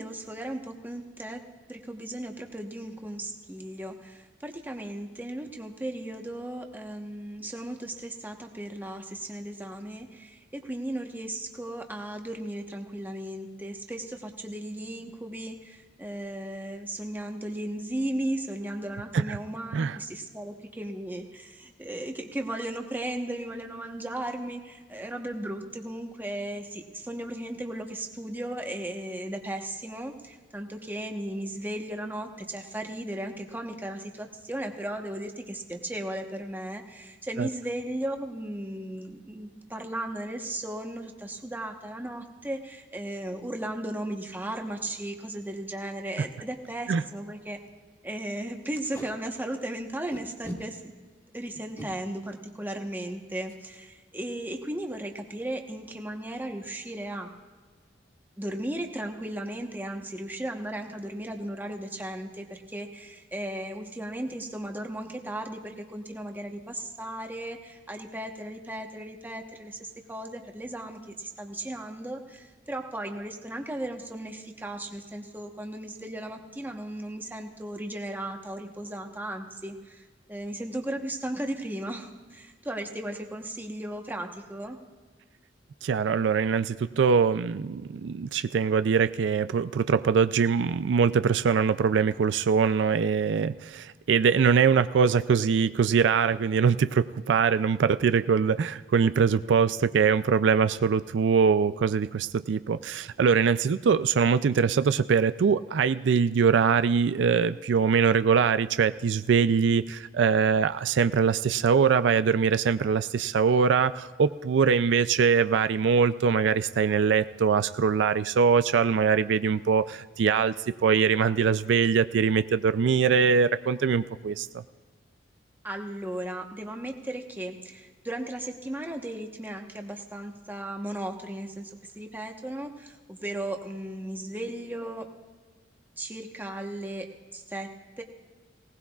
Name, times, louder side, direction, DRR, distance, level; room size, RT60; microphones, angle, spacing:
voice 1, 0.0-1.4 1.7-47.6 48.0-50.9 51.3-57.3 58.4-84.8 125.6-131.7 132.0-135.1 136.0-137.7 138.0-138.1, right 1 dB, 10° right, 3 dB, 1.1 m, -36 dB
Packing tape duct tape, 46.2-46.3 46.6-46.7 47.0-47.2 47.5-47.7 48.7-49.1 50.1-50.6 51.5-51.9 53.4-53.6 54.0-54.1 54.4-54.8, equal, 20° left, 2.1 m, -40 dB
voice 2, 85.8-120.5 120.8-124.6, right 6 dB, 85° right, 13 dB, 0.4 m, -23 dB
19.5 x 18.0 x 2.4 m, 1.5 s
head